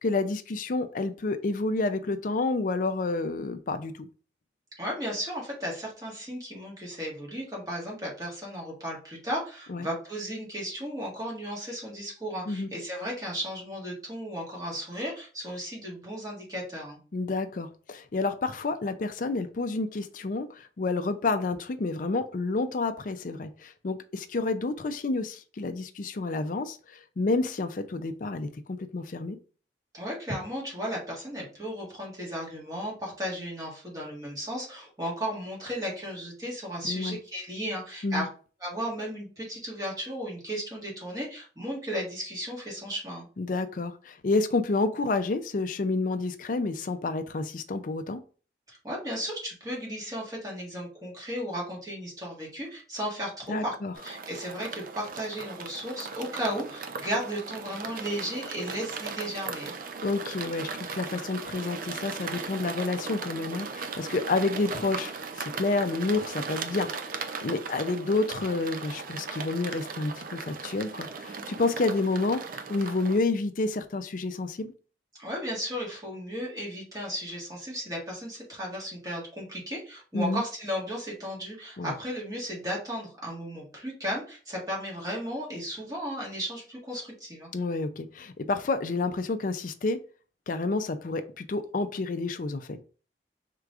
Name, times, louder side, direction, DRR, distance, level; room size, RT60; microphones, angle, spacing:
voice 1, 0.0-4.1 9.7-9.9 12.5-12.7 17.1-29.4 36.8-37.2 38.0-38.2 43.4-48.2 53.5-53.9 60.0-65.1 65.4-74.7 80.1-80.4 81.8-81.9 87.5-90.0 90.5-92.8, left 3 dB, 50° left, 10 dB, 0.5 m, -29 dB
voice 2, 4.8-17.0 29.9-38.3 38.6-43.3 48.7-53.7 54.0-59.8 75.2-87.5, equal, 20° right, -3 dB, 1.6 m, -35 dB
sound 1, 53.9-73.2, right 5 dB, 50° right, 0.5 m, -38 dB
4.7 x 3.7 x 2.5 m, 0.38 s
head